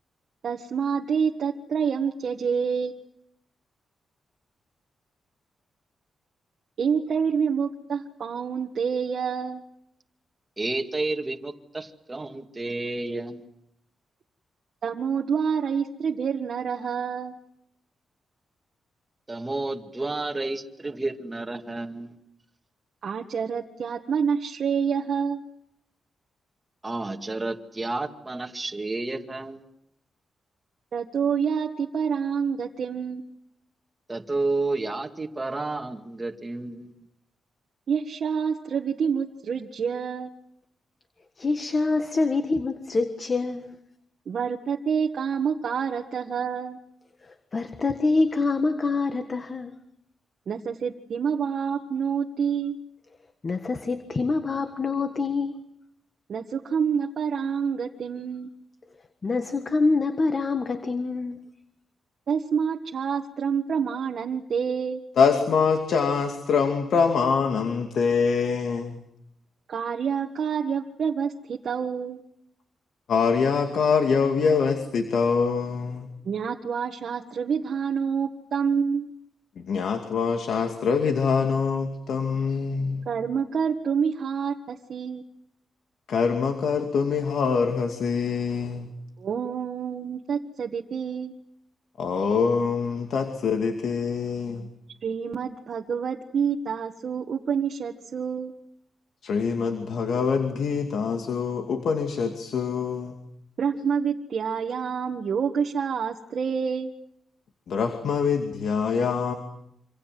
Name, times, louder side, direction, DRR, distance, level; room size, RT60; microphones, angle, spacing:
voice 1, 0.4-2.9 6.8-9.6 14.8-17.4 23.0-25.4 30.9-33.3 37.9-40.3 44.3-46.8 50.5-52.8 56.3-58.5 62.3-65.0 69.7-72.2 76.3-79.1 83.1-85.2 89.2-91.4 95.0-98.5 103.6-106.9, right 6 dB, 55° right, 1 dB, 1.6 m, -27 dB
voice 2, 10.6-13.4 19.3-22.2 26.8-29.6 34.1-36.9, right 2 dB, 20° right, 4 dB, 2.3 m, -31 dB
voice 3, 41.4-43.8 47.2-49.7 53.4-55.6 59.2-61.4, left 3 dB, 35° left, 8 dB, 1.6 m, -26 dB
voice 4, 65.2-69.0 73.1-76.1 79.6-83.1 86.1-88.9 92.0-94.7 99.2-103.1 107.7-109.3, left 5 dB, 70° left, 5 dB, 2.5 m, -24 dB
27.0 x 26.5 x 7.8 m, 0.78 s
wide cardioid pair, 135°, 0 cm